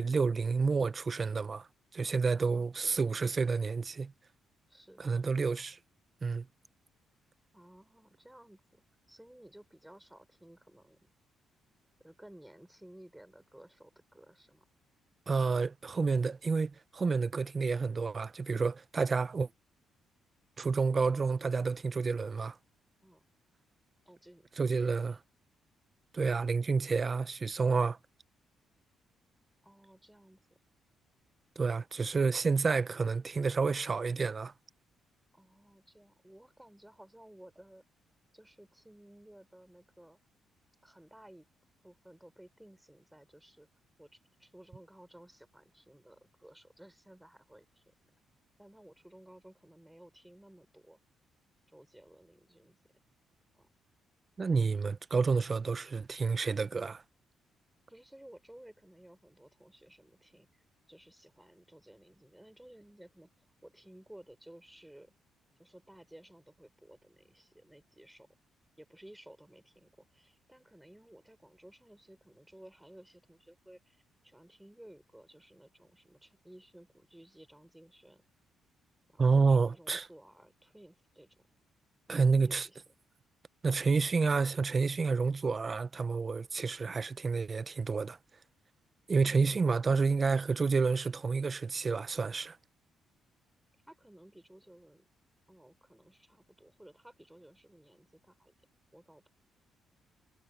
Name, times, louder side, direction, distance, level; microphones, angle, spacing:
voice 1, 0.0-1.7 1.9-4.1 5.0-5.8 6.2-6.5 15.3-19.5 20.6-22.6 24.6-25.2 26.1-28.0 31.6-34.5 54.4-57.0 79.2-80.1 82.1-82.7 83.6-88.2 89.1-92.6, right 4 dB, 35° right, 0.6 m, -29 dB
voice 2, 2.3-3.1 4.7-5.4 7.5-8.8 9.1-11.0 12.0-14.7 23.0-23.2 24.1-25.2 29.6-30.6 35.3-37.8 38.3-40.2 40.8-41.5 41.8-43.7 44.0-47.8 48.6-51.0 51.7-52.8 53.6-53.7 57.9-65.1 65.6-68.3 68.8-78.2 79.1-81.5 82.1-82.9 93.9-95.1 95.5-98.5 98.9-99.3, right 1 dB, 5° right, 5.4 m, -56 dB
cardioid pair, 90°, 0 cm